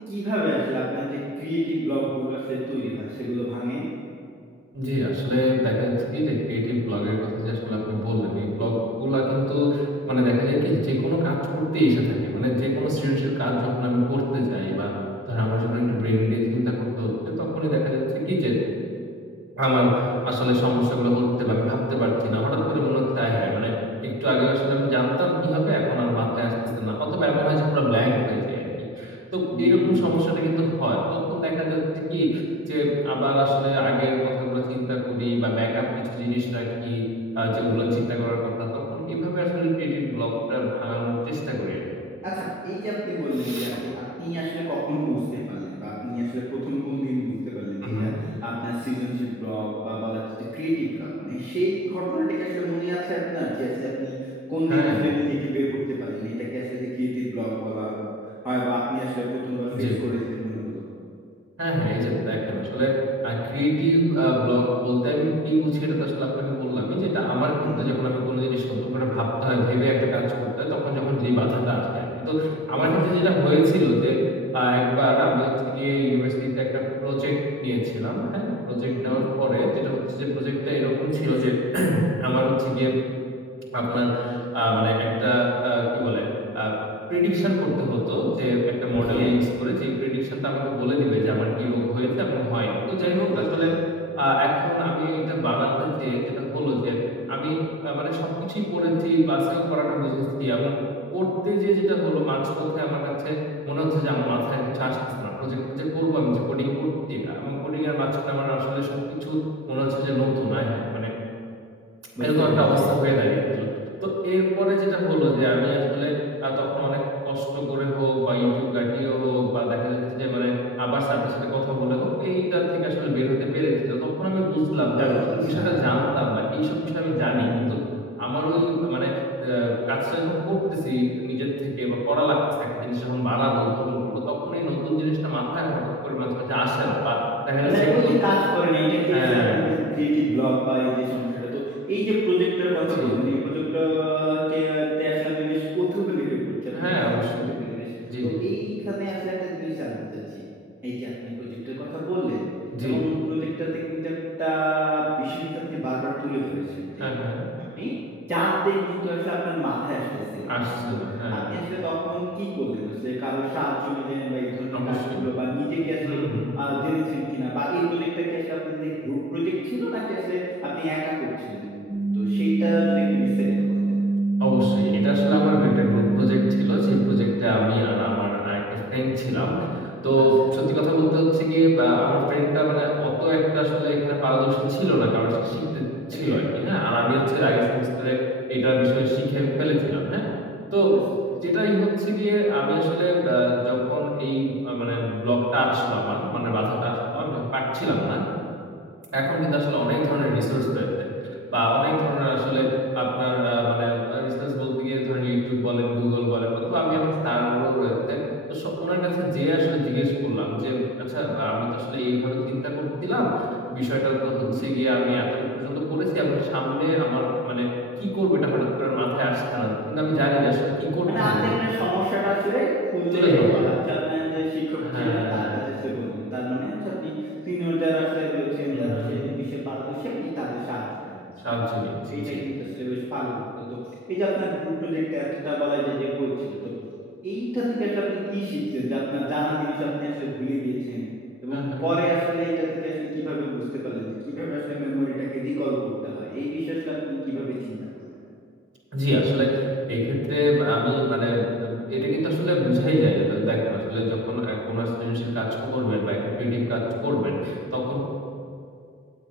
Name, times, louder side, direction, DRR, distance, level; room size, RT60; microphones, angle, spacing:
voice 1, 0.1-3.9 23.3-23.5 29.5-30.1 30.3-30.4 37.6-38.0 42.2-50.2 50.5-58.1 58.4-60.8 67.6-67.9 73.1-73.2 78.8-79.2 89.1-89.3 93.0-93.7 112.2-112.9 124.9-125.8 127.3-127.8 137.6-147.9 148.2-149.9 150.3-150.4 150.8-152.4 152.8-154.1 154.4-157.1 157.8-157.9 158.3-166.3 166.6-171.8 172.1-174.0 180.4-180.5 186.2-186.5 202.4-202.7 214.2-214.7 221.1-231.3 231.6-231.7 232.1-233.8 234.1-236.7 237.2-241.1 241.4-248.1, equal, 10° right, -11 dB, 1.7 m, -27 dB
voice 2, 4.7-14.9 15.3-18.6 19.5-23.7 24.0-28.6 29.0-35.9 36.1-37.0 37.3-41.8 43.4-43.7 47.8-48.2 54.7-55.0 59.7-60.0 61.6-74.2 74.5-82.9 83.7-86.2 86.5-86.8 87.1-93.7 94.1-97.0 97.3-100.7 101.1-103.4 103.6-108.9 109.2-109.4 109.7-111.1 112.2-113.7 114.0-116.1 116.4-127.8 128.2-137.2 137.5-138.1 139.1-139.6 143.0-143.1 146.7-147.5 148.1-148.4 152.7-153.0 157.0-157.5 160.5-161.5 164.7-165.2 166.0-166.5 174.4-188.2 188.5-190.3 190.7-191.0 191.3-198.2 199.1-201.1 201.5-202.7 202.9-208.2 208.5-213.3 213.7-217.7 218.0-221.5 223.1-223.6 224.8-225.7 228.7-229.3 231.4-232.4 241.5-241.8 248.9-258.0, equal, 80° right, -3 dB, 2.8 m, -24 dB
sound 1, 171.9-177.3, right 2 dB, 45° right, 1.5 m, -23 dB
9.0 x 8.2 x 5.0 m, 2.3 s
head